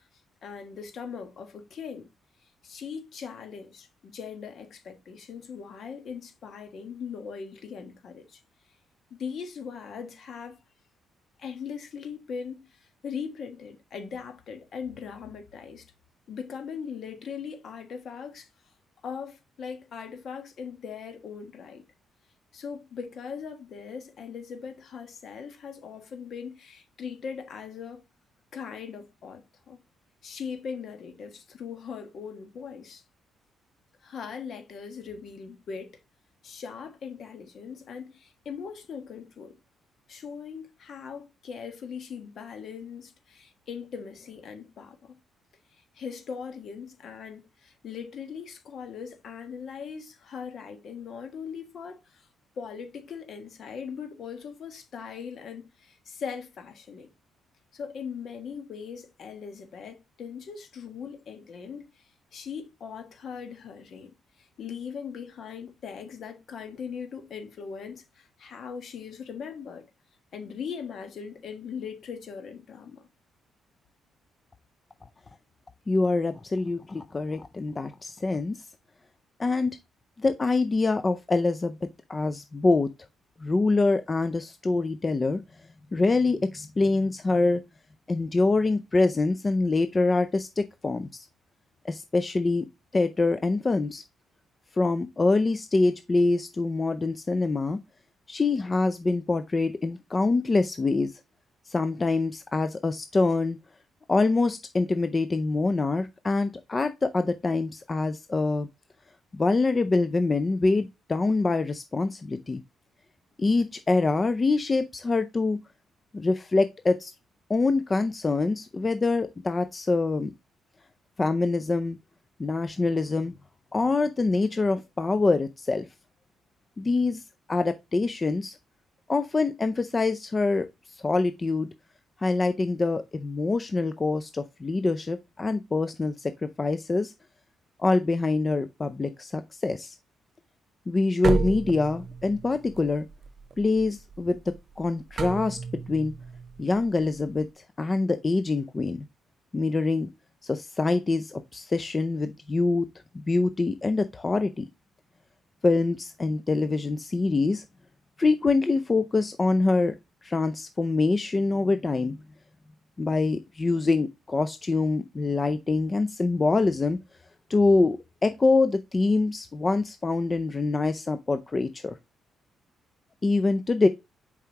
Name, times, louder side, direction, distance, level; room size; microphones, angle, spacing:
voice 1, 0.4-2.1 2.6-8.4 9.1-10.6 11.4-15.8 16.3-18.5 19.0-21.8 22.5-28.0 28.5-29.8 30.2-33.0 34.0-36.0 36.4-39.6 40.1-45.2 45.9-52.3 52.6-57.1 57.7-69.9 70.3-73.1, left 6 dB, 60° left, 1.3 m, -40 dB
voice 2, 75.9-78.7 79.4-79.8 80.2-81.8 82.1-82.9 83.4-85.4 85.9-87.6 88.1-91.3 91.8-92.7 92.9-94.0 94.7-97.8 98.3-101.1 101.7-103.6 104.1-108.7 109.3-112.6 113.4-115.6 116.1-117.1 117.5-120.3 121.2-122.0 122.4-123.3 123.7-125.9 126.8-127.2 127.5-128.6 129.1-131.7 132.2-136.3 136.6-137.1 137.8-140.0 140.9-143.1 143.6-145.6 145.9-146.1 146.6-147.5 147.8-149.1 149.5-150.1 150.4-152.9 153.1-154.7 155.6-157.6 158.2-160.0 160.2-162.2 163.0-167.0 167.5-172.0 173.2-173.9, left 3 dB, 30° left, 0.4 m, -25 dB
sound 1, 141.2-147.5, right 5 dB, 45° right, 0.4 m, -33 dB
6.9 x 4.8 x 2.9 m
cardioid pair, 90°, 0 cm